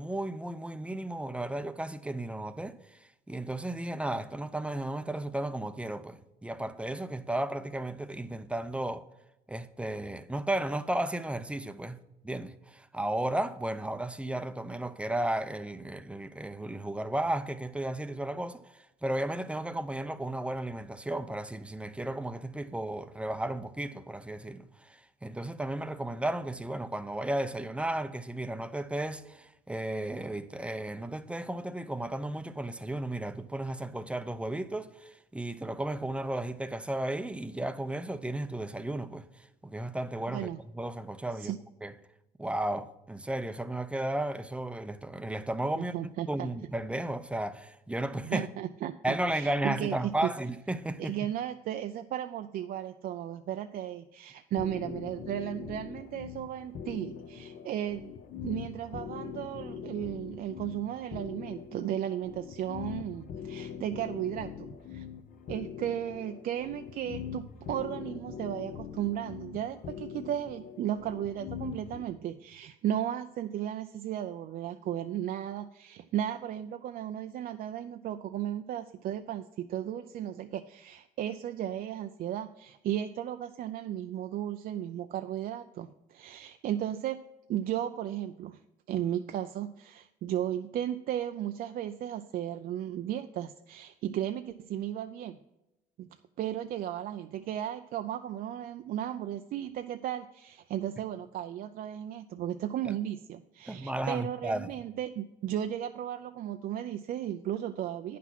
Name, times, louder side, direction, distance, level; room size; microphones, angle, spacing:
voice 1, 0.0-3.0 3.3-9.1 9.5-12.0 12.2-40.5 40.7-41.5 41.8-41.9 42.4-46.0 46.3-48.5 49.0-51.3 103.7-104.7, right 1 dB, 5° right, 0.5 m, -34 dB
voice 2, 40.3-40.6 41.3-41.6 45.8-46.5 48.2-50.3 51.0-58.1 58.4-65.1 65.5-87.2 87.5-88.6 88.9-95.4 96.0-96.1 96.4-108.2, right 11 dB, 60° right, 0.5 m, -35 dB
sound 1, 54.6-72.0, left 8 dB, 55° left, 1.0 m, -42 dB
9.3 x 5.9 x 5.9 m
cardioid pair, 110°, 17 cm